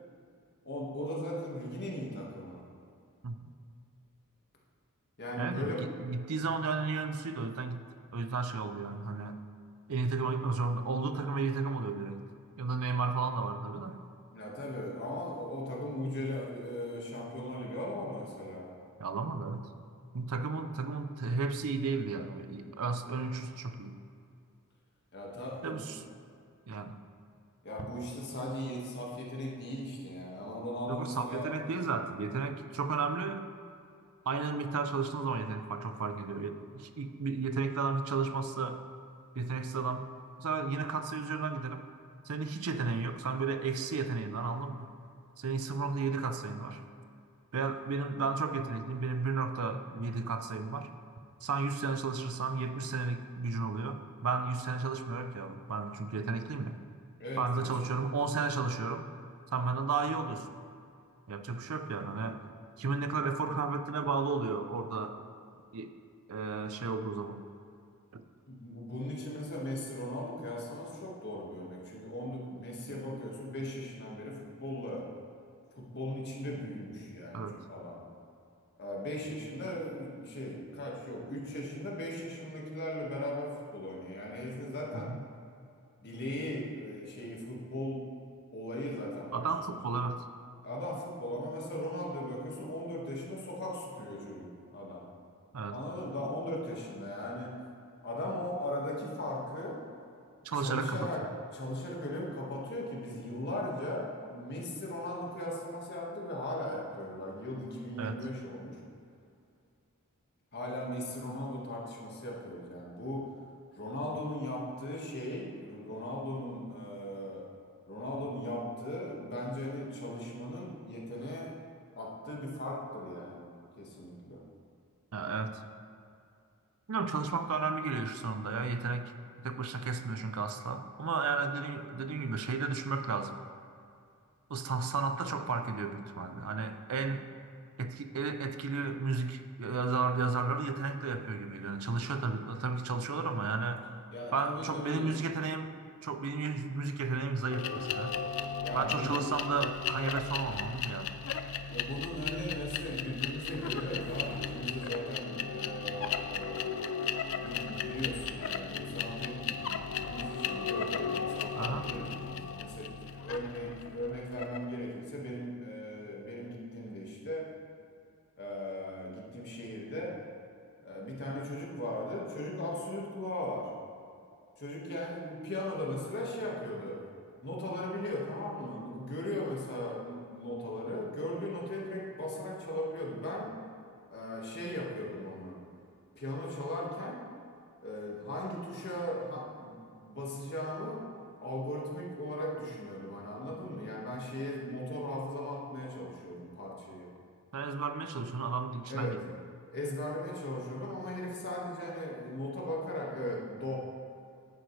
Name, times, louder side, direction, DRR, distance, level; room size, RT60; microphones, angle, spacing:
voice 1, 0.6-2.6 5.2-5.8 14.3-18.7 25.1-25.8 27.6-31.5 57.2-57.7 68.5-75.1 75.7-78.0 78.8-85.1 86.0-88.0 88.5-89.4 90.6-95.1 95.7-97.5 98.0-99.8 100.5-101.2 101.5-108.8 110.5-113.3 113.7-117.5 117.9-121.5 122.0-123.5 123.8-124.4 144.1-145.2 148.6-149.3 151.7-156.6 157.3-167.5 168.4-170.1 170.8-173.7 174.6-177.0 177.4-183.5 184.1-185.6 186.1-187.2 187.8-197.1 198.9-199.1 199.7-203.8, left 1 dB, 50° left, -3 dB, 1.8 m, -38 dB
voice 2, 5.4-7.9 8.1-9.4 9.9-12.2 12.6-14.0 19.0-19.7 20.1-24.0 25.6-26.1 26.7-27.0 30.9-33.5 34.3-38.8 39.4-40.0 40.4-41.8 42.3-44.9 45.4-46.8 47.5-50.9 51.4-56.8 57.4-59.1 59.5-60.5 61.3-62.4 62.8-65.2 65.7-65.9 66.3-67.5 68.1-68.2 72.9-73.0 77.3-77.6 84.9-85.2 89.3-90.2 95.5-95.7 100.4-101.1 108.0-108.2 125.1-125.6 126.9-133.3 134.5-137.2 137.8-143.9 144.3-145.7 146.0-148.2 148.7-151.1 161.6-161.9 197.5-199.2, right 4 dB, 75° right, 9 dB, 0.6 m, -33 dB
sound 1, 147.5-164.7, left 7 dB, 65° left, 0.5 m, -36 dB
10.5 x 9.3 x 3.3 m, 2.4 s
head